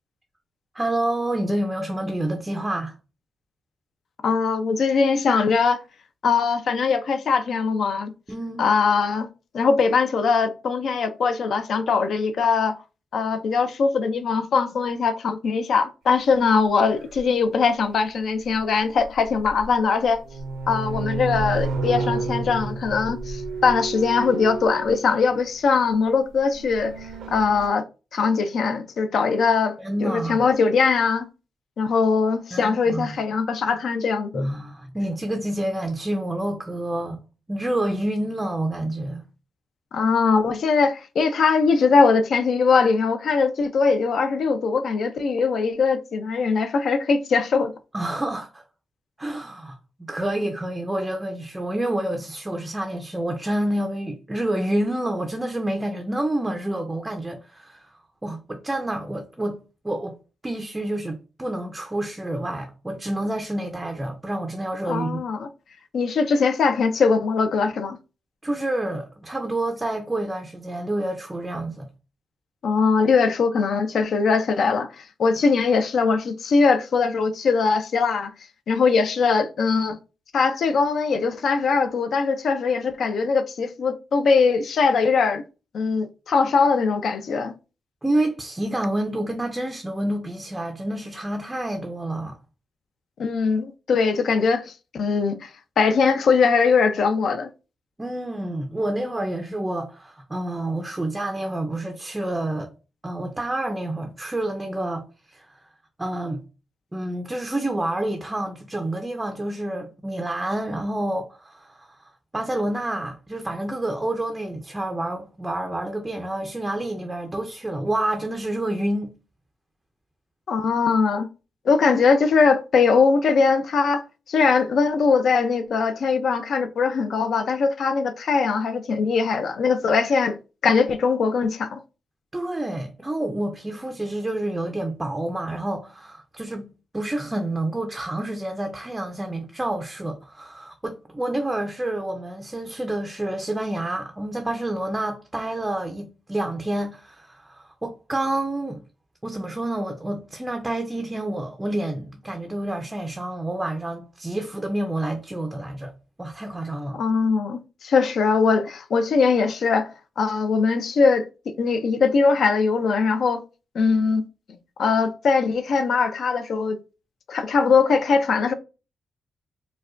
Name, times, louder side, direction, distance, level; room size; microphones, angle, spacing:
voice 1, 0.7-3.0 8.3-8.6 29.8-30.5 32.5-33.2 34.3-37.2 37.5-39.3 47.9-48.6 49.2-57.9 58.2-60.2 60.4-65.2 68.4-71.9 88.0-92.4 98.0-102.7 103.0-105.1 105.3-105.5 106.0-106.4 106.9-119.1 132.3-136.7 136.9-148.8 149.2-155.9 156.2-157.0, right 1 dB, 10° right, 0.5 m, -28 dB
voice 2, 4.2-5.8 6.2-8.1 8.6-9.3 9.5-12.8 13.1-20.2 20.7-27.9 28.1-31.3 31.8-34.5 39.9-47.7 64.9-65.5 65.9-68.0 72.6-78.3 78.7-80.0 80.3-85.4 85.7-87.5 93.2-94.6 94.9-95.5 95.8-97.5 120.5-121.3 121.7-130.4 130.6-131.8 156.9-159.9 160.2-161.3 161.6-163.4 163.7-164.2 164.8-166.8 167.3-168.5, left 5 dB, 60° left, 0.5 m, -21 dB
sound 1, 17.1-17.2 19.0-19.7 20.1-25.5 26.3-27.7, right 3 dB, 85° right, 0.6 m, -30 dB
4.6 x 2.2 x 2.5 m
wide cardioid pair, 140°, 0 cm